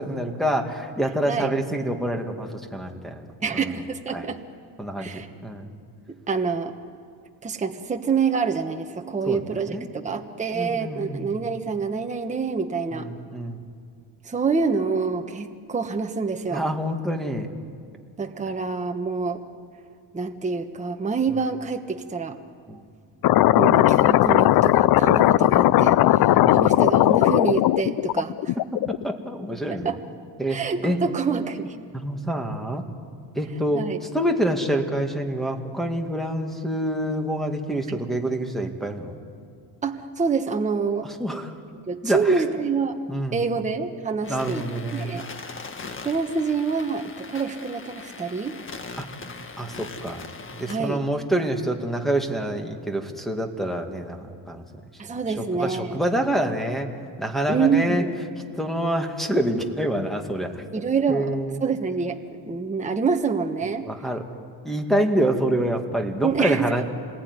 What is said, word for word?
くなるか、やたら喋りすぎて怒られるか、まあどっちかなみたいな。うん、はい。そんな感じ。うん。あの確かに説明があるじゃないですか。こういうプロジェクトがあって、うん、何々さんが何々でみたいな、うんうん、そういうのを結構話すんですよ。あ、本当に。だからもうなんていうか、毎晩帰ってきたら、今日こんなことがあってあんなことがあって、あの人があんな風に言ってとか。面白いね。え、え、細かに。あのさ、えっと、はい、勤めてらっしゃる会社には他にフランス語ができる人とか英語できる人はいっぱいいるの？あ、そうです。あの、あ、そう。チーム自体は英語で話しているので、フランス人は彼含めたらふたり。あ、あ、そっか。で、そのもう一人の人と仲良しならいいけど、普通だったらね、なかなかそうですね。職場、職場だからね、なかなかね、人の話ができないわな、そりゃ。いろいろ、そうですね。いや、うん、ありますもんね。わかる。言いたいんだよ、それはやっぱり。どっかで話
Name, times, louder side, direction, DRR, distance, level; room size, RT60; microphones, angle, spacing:
voice 1, 0.0-3.7 4.1-4.3 4.8-5.7 9.3-9.4 9.7-9.9 10.5-11.4 12.9-13.6 16.5-17.5 22.7-22.8 26.3-26.6 28.9-29.9 30.4-31.0 31.9-32.8 33.4-33.8 34.1-39.2 41.2-41.5 42.0-42.4 43.1-43.4 44.3-45.2 49.0-49.1 49.6-54.6 55.4-56.9 57.2-58.0 58.6-60.6 61.1-61.6 63.9-64.2 64.6-66.8, right 1 dB, ahead, 1 dB, 2.1 m, -27 dB
voice 2, 3.4-4.4 5.0-5.3 6.1-6.8 7.4-13.1 14.2-16.6 18.2-19.4 20.1-22.4 23.5-28.5 29.7-30.0 30.5-31.8 33.7-34.0 37.9-38.0 39.8-41.1 41.9-43.0 43.3-45.2 46.0-48.6 50.7-51.1 55.0-56.0 57.5-58.2 60.7-61.3 61.6-63.9 66.2-66.8, right 5 dB, 15° right, 4 dB, 1.3 m, -26 dB
sound 1, 23.2-29.0, left 15 dB, 60° left, 0.6 m, -17 dB
sound 2, 44.2-50.7, left 4 dB, 30° left, 1.8 m, -40 dB
27.5 x 20.5 x 9.7 m, 2.2 s
cardioid pair, 135°, 42 cm